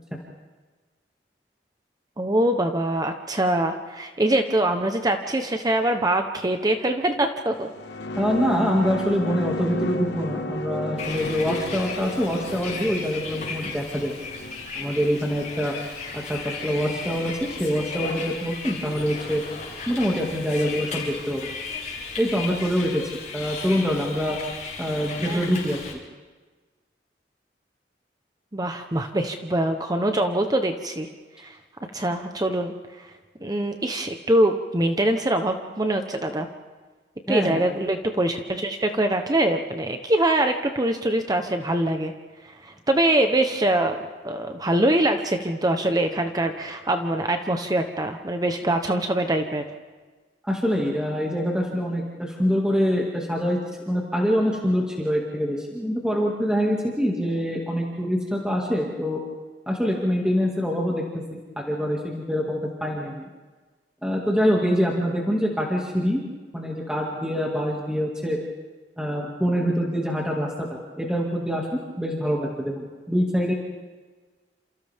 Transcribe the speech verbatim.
আচ্ছা। ও বাবা! আচ্ছা। এই যে তো আমরা যে যাচ্ছি শেষে আবার বাঘ খেয়ে-টেয়ে ফেলবে না তো? আ না, আমরা আসলে বনের অত ভেতরে ঢুকবো না। আমরা আসলে যে ওয়াচ টাওয়ারটা আছে, ওয়াচ টাওয়ার দিয়ে ওই জায়গাগুলো মোটামুটি দেখা যায়। আমাদের এখানে একটা আ চার পাঁচ তলা ওয়াচ টাওয়ার আছে। সেই ওয়াচ টাওয়ারে যদি আপনি ওঠেন তাহলে হচ্ছে মোটামুটি আপনি জায়গাগুলো সব দেখতে পাবেন। এই তো আমরা চলেও এসেছি। আ চলুন তাহলে আমরা আ ভেতরে ঢুকি আরকি। বাহ! বাহ! বেশ বা ঘন জঙ্গল তো দেখছি। আচ্ছা চলুন। উম ইস! একটু মেইনটেন্যান্স এর অভাব মনে হচ্ছে দাদা। একটু এই হ্যাঁ, হ্যাঁ। জায়গাগুলো একটু পরিষ্কার-টরিষ্কার করে রাখলে মানে কি হয় আরেকটু টুরিস্ট-টুরিস্ট আসে ভাল লাগে। তবে বেশ আ আ ভালোই লাগছে কিন্তু আসলে এখানকার আ মানে অ্যাটমসফিয়ারটা মানে বেশ গা ছমছমে টাইপের। আসলেই আ এই জায়গাটা আসলে অনেক সুন্দর করে সাজাইছ মানে আগেও অনেক সুন্দর ছিল এর থেকে বেশি। কিন্তু পরবর্তীতে দেখা গেছে কি যে অনেক টুরিস্টরা তো আসে। তো আসলে একটু মেইনটেন্যান্স এর অভাবও দেখতেছি। আগেরবার এসে কিন্তু এরকমটা পাইনি আমি। আ তো যাই হোক এই যে আপনারা দেখুন যে কাঠের সিঁড়ি মানে এই যে কাঠ দিয়ে বাঁশ দিয়ে হচ্ছে আ বনের ভেতর দিয়ে যে হাঁটার রাস্তাটা এটার উপর দিয়ে আসুন বেশ ভালো লাগবে দেখুন। দুই সাইডে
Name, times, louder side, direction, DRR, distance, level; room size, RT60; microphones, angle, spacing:
voice 1, 2.2-7.7 25.3-25.5 28.5-31.1 31.4-31.6 31.9-32.7 33.4-36.5 37.3-42.1 42.4-43.9 44.2-49.6, right 1 dB, 20° right, 5 dB, 1.0 m, -23 dB
sound 1, 7.5-16.2, left 1 dB, 70° left, 1.4 m, -34 dB
voice 2, 8.2-14.1 14.8-15.7 16.1-19.4 19.9-21.5 22.2-24.4 24.8-25.8 37.3-37.6 50.4-53.6 53.9-59.2 59.7-63.3 64.0-66.2 66.5-68.4 69.0-73.5, equal, 5° right, -2 dB, 2.2 m, -25 dB
Bus, 11.0-25.9, left 4 dB, 45° left, 5.6 m, -35 dB
29.0 x 28.0 x 3.6 m, 1.3 s
head